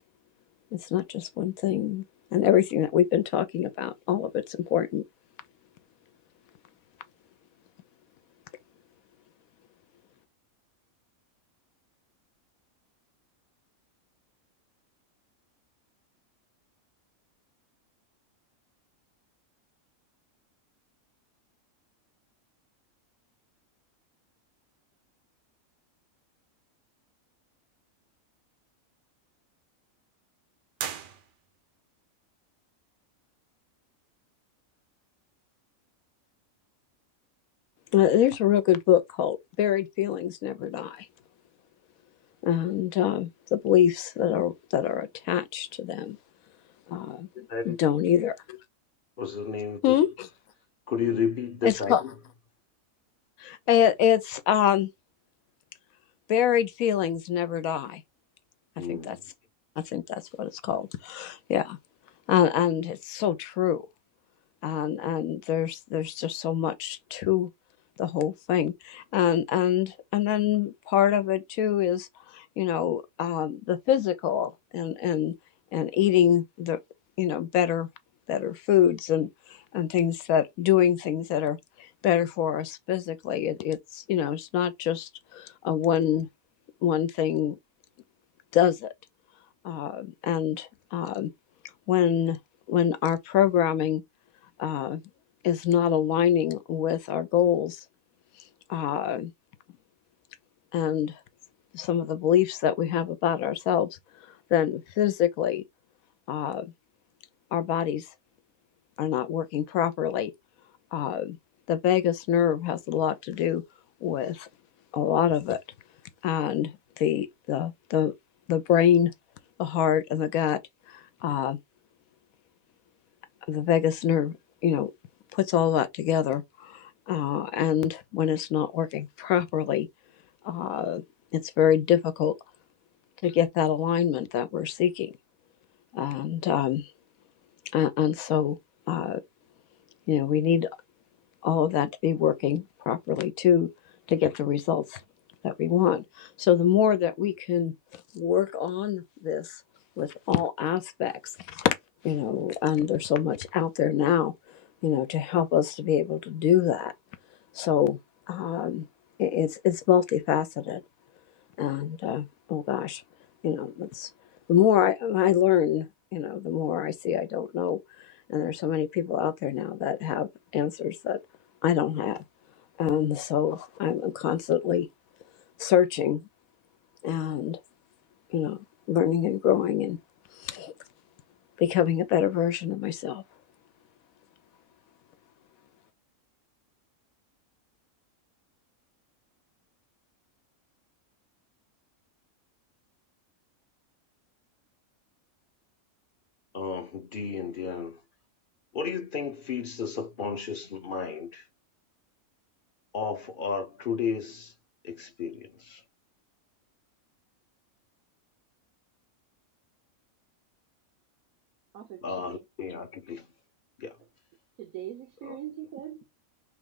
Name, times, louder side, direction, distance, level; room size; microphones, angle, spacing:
voice 1, 0.7-2.0 2.3-5.0 37.9-41.1 42.4-46.2 46.9-47.3 47.6-48.6 49.8-50.3 51.6-52.0 53.4-54.9 56.3-58.0 58.8-59.2 59.8-61.8 62.3-63.8 64.6-67.5 68.0-72.1 72.3-75.4 75.7-76.8 77.2-77.9 78.3-79.3 79.7-81.6 82.0-86.3 86.8-87.6 88.5-88.9 89.6-91.3 91.9-92.4 92.7-94.0 94.6-95.0 95.4-97.8 98.7-99.3 100.7-101.2 101.7-104.0 104.5-105.6 106.3-106.7 107.5-108.0 109.0-110.3 110.9-111.4 111.7-113.6 114.0-114.5 114.9-115.6 116.2-118.1 118.5-119.1 119.6-120.6 120.9-121.6 123.5-124.4 124.6-124.9 125.3-129.9 130.4-131.0 131.3-132.3 133.2-135.1 135.9-136.9 137.7-138.6 138.9-139.2 140.1-140.7 141.4-143.7 144.1-145.0 145.4-147.7 148.1-149.6 150.0-151.1 151.5-151.7 152.0-154.3 154.8-156.9 157.5-158.0 158.3-158.9 159.2-160.8 161.6-163.0 163.4-164.1 164.5-167.8 168.3-171.2 171.6-172.2 172.8-174.9 175.6-176.3 177.0-177.6 178.3-178.6 178.9-180.0 180.4-180.7 181.6-183.2, left 10 dB, 80° left, 1.0 m, -25 dB
sound 1, 30.7-31.8, right 8 dB, 65° right, 0.5 m, -38 dB
voice 2, 47.3-47.8 49.2-49.8 50.9-52.1 58.8-59.2 196.5-198.0 198.7-201.4 202.9-204.5 204.8-205.8 212.0-213.3 213.8-214.0 215.3-215.4, left 6 dB, 45° left, 0.7 m, -32 dB
voice 3, 211.7-212.4 214.6-216.0, right 12 dB, 85° right, 1.2 m, -41 dB
3.1 x 3.0 x 3.6 m
omnidirectional pair, 1.5 m